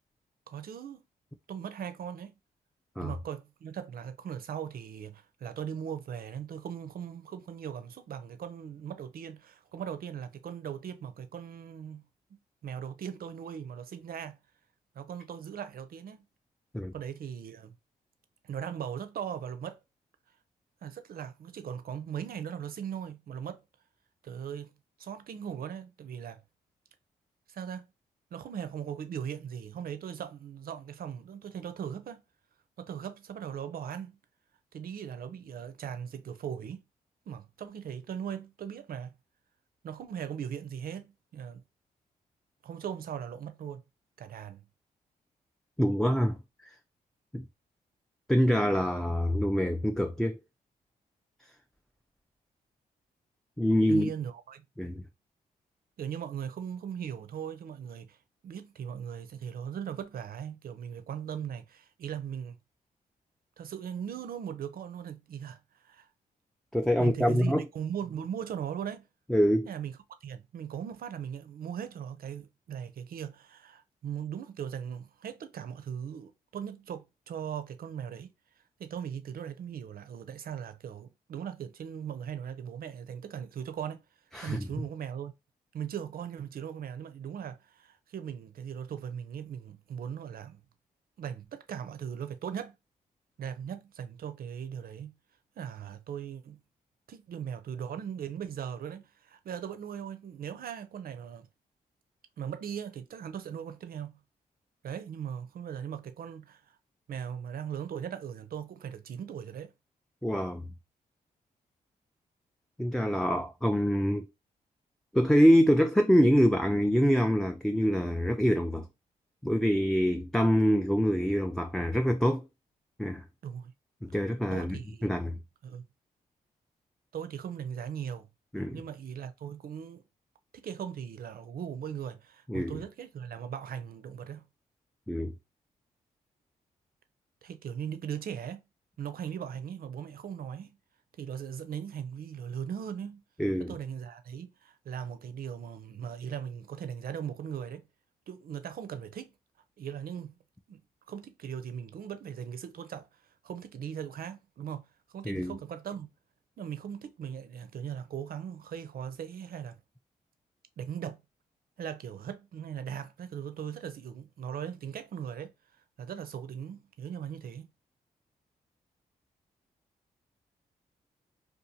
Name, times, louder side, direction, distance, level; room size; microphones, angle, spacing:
voice 1, 0.5-1.0 1.5-2.4 3.0-12.0 12.6-14.4 14.9-16.2 16.9-17.8 18.4-19.8 20.8-23.6 24.2-24.7 25.0-26.4 27.5-27.9 28.3-32.2 32.8-34.2 34.7-36.8 37.3-39.1 39.8-41.6 42.6-43.8 44.2-44.6 53.9-54.6 56.0-58.2 58.4-62.6 63.6-66.1 67.0-69.1 69.7-69.9 70.2-78.3 78.8-84.0 84.4-85.3 85.7-90.6 91.2-92.7 93.4-95.1 95.6-96.6 97.1-101.5 102.4-104.2 104.8-106.8 107.1-109.7 123.4-123.7 124.5-125.2 125.6-125.9 127.1-128.3 128.7-130.0 130.5-134.5 137.4-138.6 139.0-140.7 141.2-143.2 143.6-147.9 148.3-149.3 149.8-150.4 150.7-150.8 151.1-154.9 155.1-156.1 156.6-159.8 160.8-161.2 161.8-165.5 166.0-167.7, right 8 dB, 55° right, 0.5 m, -39 dB
voice 2, 45.8-46.7 47.3-47.4 48.3-50.4 53.6-54.1 54.8-55.0 66.7-67.6 69.3-69.7 84.3-84.6 110.2-110.6 112.8-114.3 115.1-118.9 119.4-122.4 123.0-123.2 124.0-125.4 128.5-128.8 132.5-132.8 135.1-135.3 143.4-143.7 155.3-155.6, equal, 5° left, 0.3 m, -25 dB
2.6 x 2.3 x 2.7 m
supercardioid pair, 50°, 18 cm